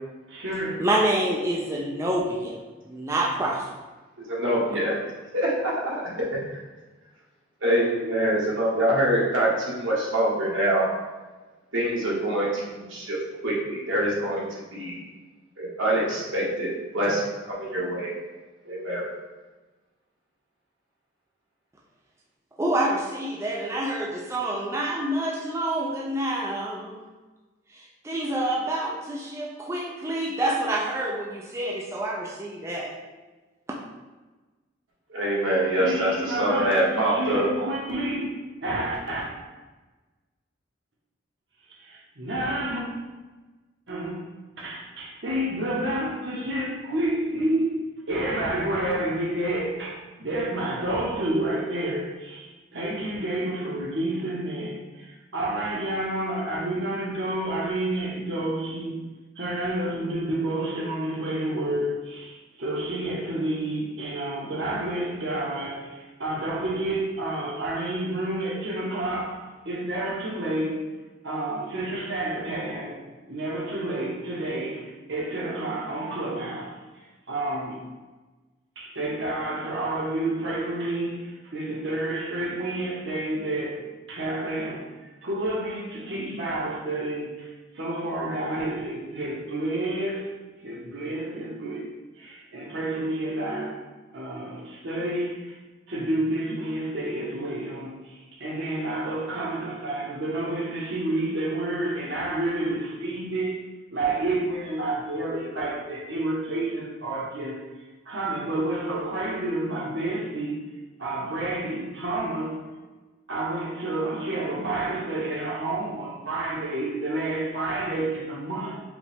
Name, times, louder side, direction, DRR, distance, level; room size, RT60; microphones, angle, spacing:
voice 1, 0.3-0.9 35.8-38.3 38.6-39.3 41.8-42.8 43.9-44.2 44.6-59.0 59.4-70.9 71.2-77.8 78.8-93.8 94.1-95.6 95.9-103.6 103.9-107.7 108.1-110.6 111.0-112.7 113.3-118.8, right 1 dB, 65° right, -3 dB, 0.9 m, -29 dB
voice 2, 0.8-2.6 2.9-3.6 22.6-27.0 28.0-32.9, right 1 dB, 15° right, -3 dB, 0.4 m, -27 dB
voice 3, 4.2-5.0 5.3-6.1 7.6-10.9 11.7-13.2 13.4-14.4 14.7-15.0 15.6-18.1 18.7-19.1 35.1-37.5, right 1 dB, 85° right, -5 dB, 1.4 m, -25 dB
4.9 x 2.3 x 3.4 m, 1.2 s
head